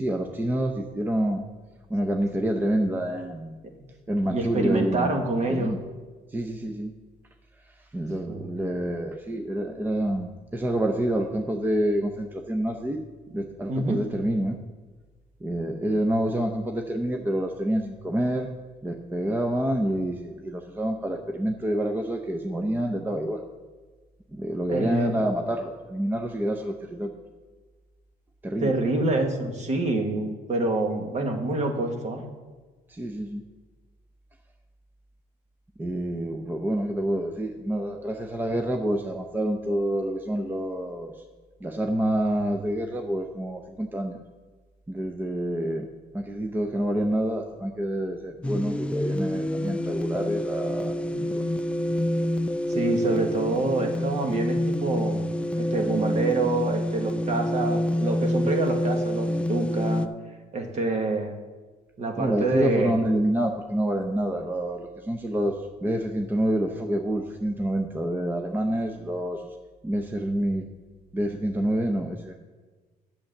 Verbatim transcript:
Sì, arrostino hicieron una carnicería tremenda en, en Manchuria. ¿Y experimentaron con ello? Sí, sí, sí, sí. Entonces, le, sí, era, era, es algo parecido a los campos de concentración nazi, de, a los campos uh-huh. de exterminio. ¿eh? Eh, ellos no usaban campos de exterminio, pero los tenían sin comer, les pegaban y, y los usaban para experimentos y para cosas que si morían les daba igual. De, lo que querían era matarlos, eliminarlos y quedarse los territorios. Terrible. Terrible eso, sí, pero bueno, muy loco esto. Sí, sí, sí. Y pues bueno, ¿qué te puedo decir? Nada, gracias a la guerra pues avanzaron todo lo que son los, las armas de guerra pues como cincuenta años. Desde tanquecitos que no valían nada hasta tanques buenos que tienen también regulares. La... Sí, sobre todo estos aviones tipo este, bombarderos, este, los cazas, lo que son los cazas, los Tuca, este, la parte bueno, los de... fueron eliminados porque no valen nada. Los, los que son son los B F ciento nueve y los Focke-Wulf ciento noventa de alemanes, los Messerschmitt B F ciento nueve, no, ese.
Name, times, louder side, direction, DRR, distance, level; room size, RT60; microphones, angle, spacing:
voice 1, 0.0-1.4 1.9-3.5 4.1-5.2 5.5-5.8 6.3-6.9 7.9-13.0 13.3-14.6 15.4-18.5 18.8-23.4 24.3-27.1 28.4-28.8 32.9-33.4 35.8-41.1 41.6-44.2 44.9-45.9 46.1-51.5 62.2-69.5 69.8-70.7 71.1-72.3, right 1 dB, 10° right, 4 dB, 0.7 m, -27 dB
voice 2, 4.3-5.7 8.3-8.5 13.7-14.0 24.7-25.2 28.6-32.3 52.7-55.3 55.5-60.1 60.5-61.4 62.0-63.0, right 2 dB, 45° right, 4 dB, 1.6 m, -26 dB
sound 1, 48.4-60.1, left 1 dB, 5° left, 0.4 m, -27 dB
8.4 x 7.2 x 6.6 m, 1.4 s
cardioid pair, 110°, 17 cm